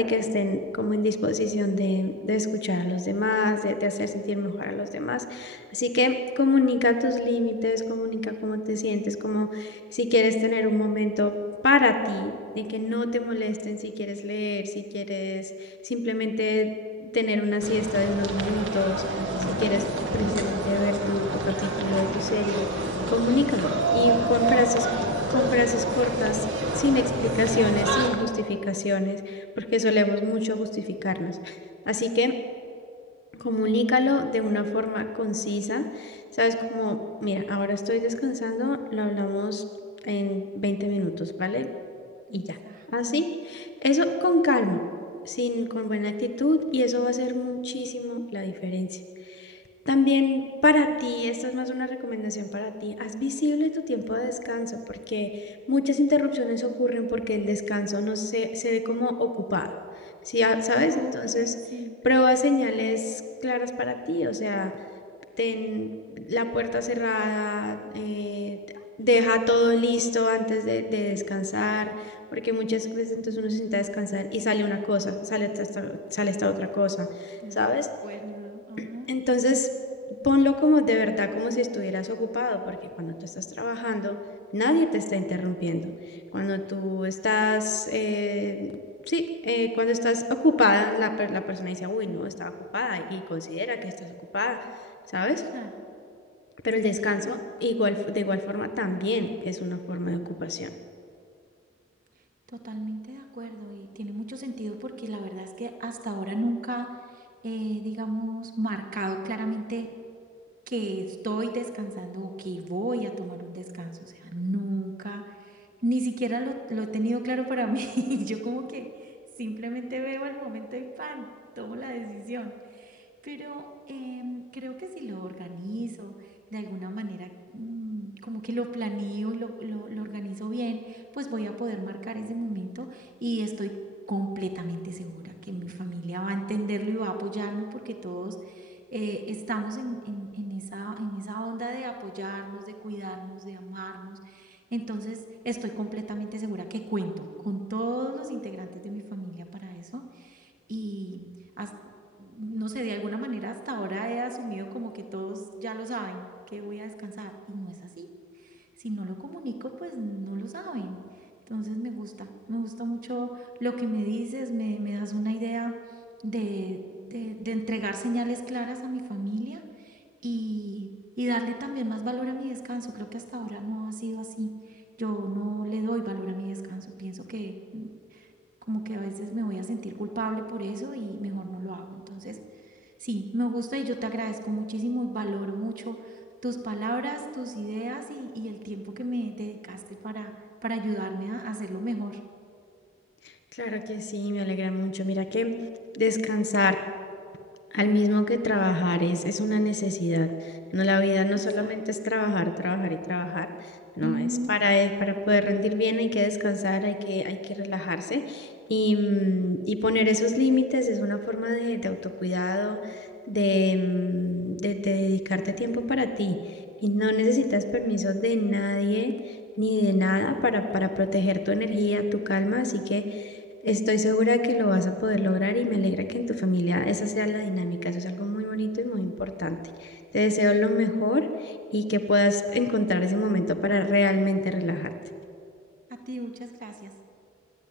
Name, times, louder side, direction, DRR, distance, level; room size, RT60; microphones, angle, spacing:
voice 1, 0.0-11.3 11.6-16.7 17.0-19.2 19.5-19.8 20.1-22.8 23.1-24.9 25.3-26.4 26.8-31.6 31.8-32.3 33.3-39.6 40.0-41.7 42.3-42.6 42.9-44.8 45.2-48.9 49.4-49.6 49.9-59.7 60.3-61.5 62.0-64.7 65.4-68.6 69.0-77.9 78.8-79.7 80.2-84.2 84.5-85.9 86.3-88.7 89.1-94.6 95.1-95.4 96.6-100.7 193.6-195.5 195.9-196.8 197.7-203.5 204.0-216.4 216.8-223.4 223.6-234.9, left 2 dB, 55° left, 8 dB, 1.2 m, -25 dB
Street Ambeince with street musicians in French Quarter, 17.6-28.1, right 2 dB, 75° right, 2.4 m, -27 dB
voice 2, 19.7-20.6 24.8-25.2 42.3-43.2 47.5-48.0 60.8-62.0 77.4-77.8 78.0-79.1 95.5-95.8 97.1-97.4 102.5-106.9 107.1-109.9 110.7-121.3 121.6-126.1 126.5-133.7 134.1-145.2 145.4-151.3 151.6-151.9 152.2-156.2 156.5-158.1 158.8-161.0 161.5-165.7 166.2-170.9 171.2-178.3 178.6-182.4 182.7-182.8 183.0-190.3 190.6-192.2 201.6-201.7 204.0-204.5 236.1-236.9, right 1 dB, 45° right, 5 dB, 1.7 m, -33 dB
26.0 x 11.5 x 9.6 m, 2.5 s
head